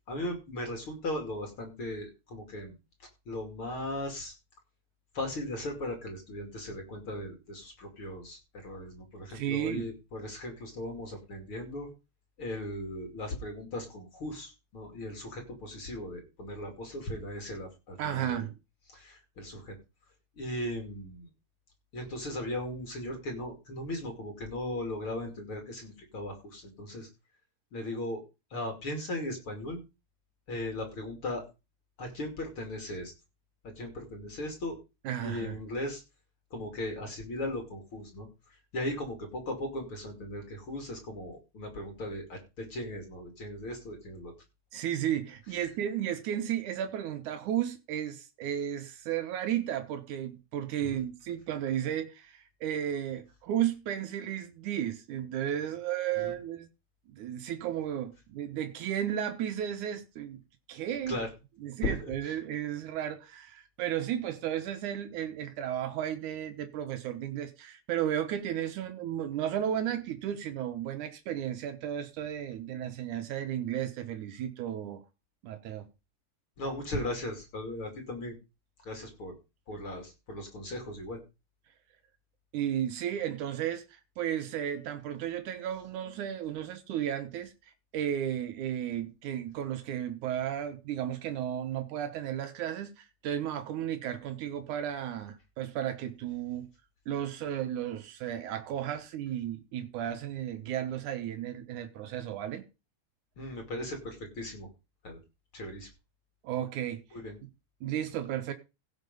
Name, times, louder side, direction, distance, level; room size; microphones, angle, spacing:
voice 1, 0.1-2.7 3.3-4.3 5.1-11.9 12.4-18.5 18.9-19.7 20.4-21.3 21.9-27.1 27.7-28.2 28.5-29.8 30.5-31.4 32.0-33.1 33.6-34.8 35.2-36.0 36.5-44.3 50.8-51.0 56.2-56.3 61.1-61.3 61.8-62.4 76.6-78.3 78.8-79.3 79.7-81.2 103.4-104.7 105.0-105.2 105.5-105.9 107.1-107.4, left 1 dB, 35° left, 2.6 m, -37 dB
voice 2, 9.3-9.9 18.0-18.5 35.0-35.6 44.7-56.7 57.1-60.4 60.7-61.2 61.6-75.0 75.4-75.9 82.5-87.5 87.9-96.7 97.1-102.6 106.4-107.0 107.4-107.5 107.8-108.5, right 10 dB, 80° right, 1.8 m, -34 dB
16.0 x 5.9 x 5.4 m
omnidirectional pair, 5.0 m